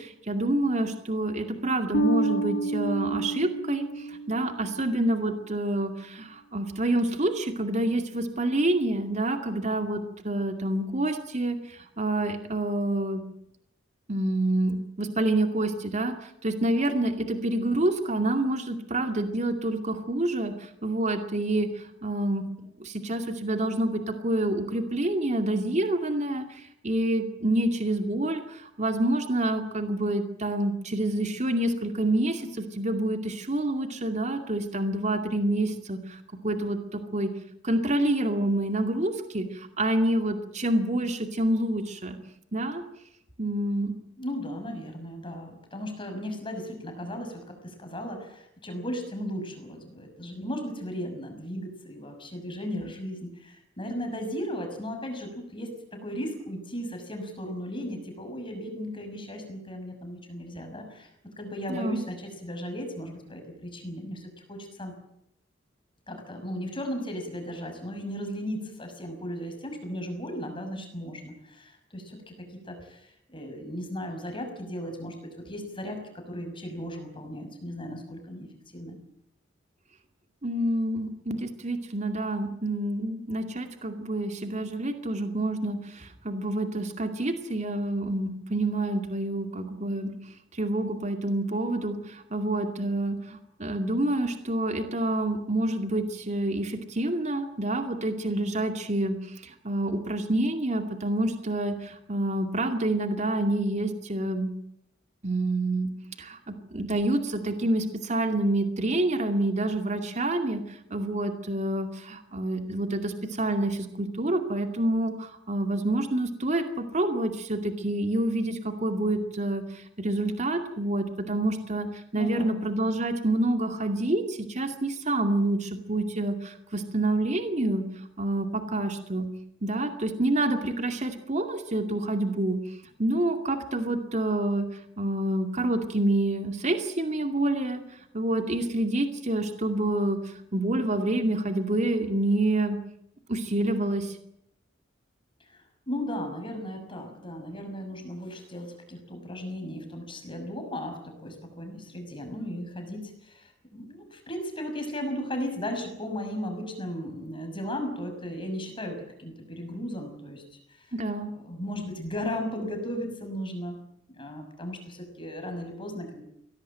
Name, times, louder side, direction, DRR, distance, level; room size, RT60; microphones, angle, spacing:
voice 1, 0.0-13.2 14.1-22.5 22.8-37.3 37.6-42.2 42.5-42.8 43.4-44.0 61.7-62.0 80.4-90.1 90.5-104.5 105.2-105.9 106.2-127.9 128.2-129.3 129.6-134.7 135.0-137.8 138.1-142.8 143.3-144.2 160.9-161.3, right 1 dB, 40° right, 6 dB, 2.4 m, -28 dB
Bass guitar, 1.9-4.6, right 2 dB, 85° left, 1.5 m, -29 dB
voice 2, 44.2-61.1 61.4-64.9 66.1-75.1 75.5-78.5 78.7-79.0 122.1-122.6 145.5-160.9 161.3-163.7 164.1-166.2, equal, 30° left, 5 dB, 6.1 m, -36 dB
23.5 x 18.0 x 9.0 m, 0.76 s
head